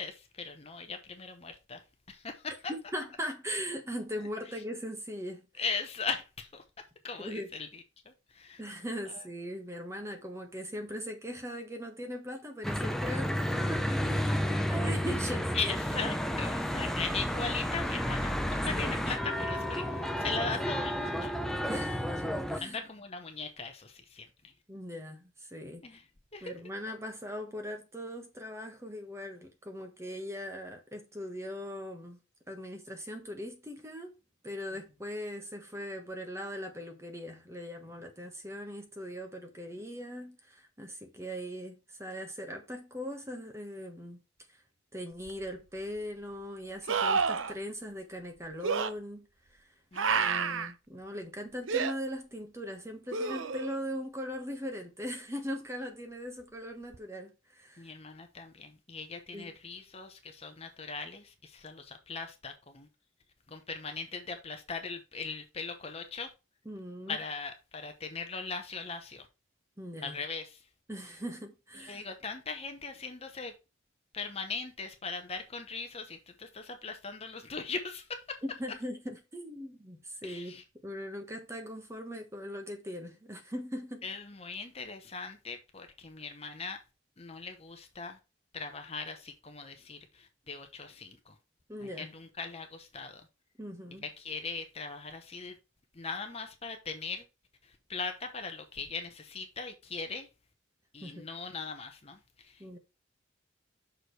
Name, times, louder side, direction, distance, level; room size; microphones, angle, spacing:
voice 1, 0.0-1.8 2.1-2.6 5.6-6.6 7.0-8.6 9.1-9.2 15.5-21.3 22.6-24.5 25.8-26.0 26.3-26.5 49.9-50.7 57.8-62.9 63.5-66.3 67.1-69.3 70.0-70.6 71.8-73.5 74.1-78.4 80.2-80.6 84.0-86.8 87.2-88.2 88.5-91.3 91.8-93.2 94.0-95.5 95.9-97.2 97.6-100.3 100.9-102.8, left 4 dB, 30° left, 1.0 m, -39 dB
voice 2, 2.9-5.5 7.2-7.5 8.6-15.7 18.8-19.0 21.6-22.8 24.7-25.9 26.4-32.2 32.5-34.1 34.4-44.2 44.9-49.7 50.1-57.9 59.3-59.5 66.6-67.2 69.8-70.2 70.9-72.1 78.4-84.0 91.7-92.1 93.6-94.0 101.0-101.2 102.6-102.8, equal, 15° right, 1.2 m, -40 dB
Church bell / Traffic noise roadway noise, 12.6-22.6, equal, ahead, 0.6 m, -31 dB
sound 1, 45.3-45.4 46.9-47.5 48.6-48.9 50.0-50.7 51.7-51.9 53.1-53.8 56.9-57.0, right 5 dB, 75° right, 0.8 m, -29 dB
6.4 x 5.0 x 4.6 m
head